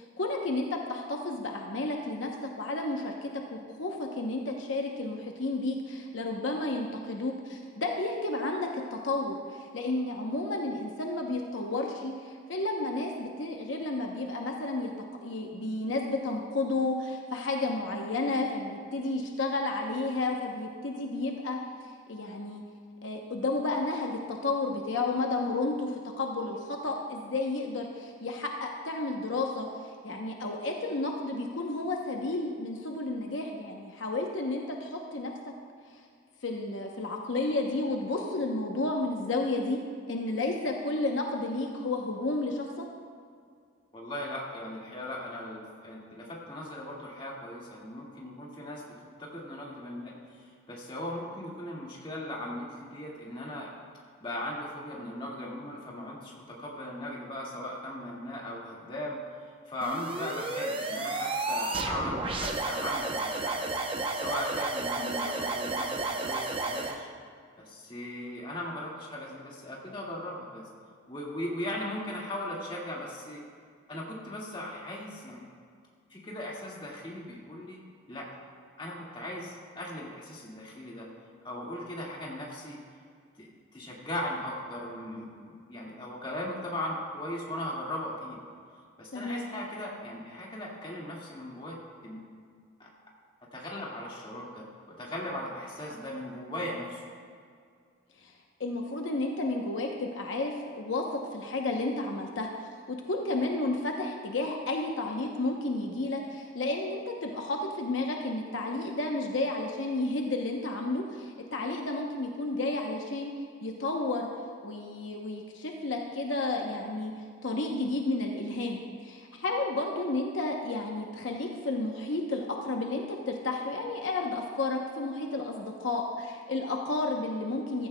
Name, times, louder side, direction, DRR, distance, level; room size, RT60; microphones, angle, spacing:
voice 1, 0.0-14.9 15.2-21.6 22.1-22.6 23.0-29.7 30.0-35.3 36.4-39.8 40.1-42.9 65.0-65.3 89.1-89.4 98.2-98.3 98.6-113.3 113.6-114.3 114.6-117.1 117.4-127.9, left 2 dB, 70° left, 1 dB, 0.8 m, -32 dB
voice 2, 43.9-48.8 49.2-53.7 54.2-59.2 59.7-63.6 64.1-67.1 67.6-70.7 71.1-73.4 73.9-75.5 76.1-77.8 78.1-78.3 78.8-81.1 81.4-82.8 83.4-88.4 89.0-91.8 92.0-92.2 92.8-92.9 93.5-94.7 95.0-97.0, left 1 dB, 25° left, -4 dB, 1.8 m, -38 dB
sound 1, 59.8-67.0, right 2 dB, 25° right, 0.7 m, -32 dB
15.0 x 13.5 x 2.2 m, 2.2 s
head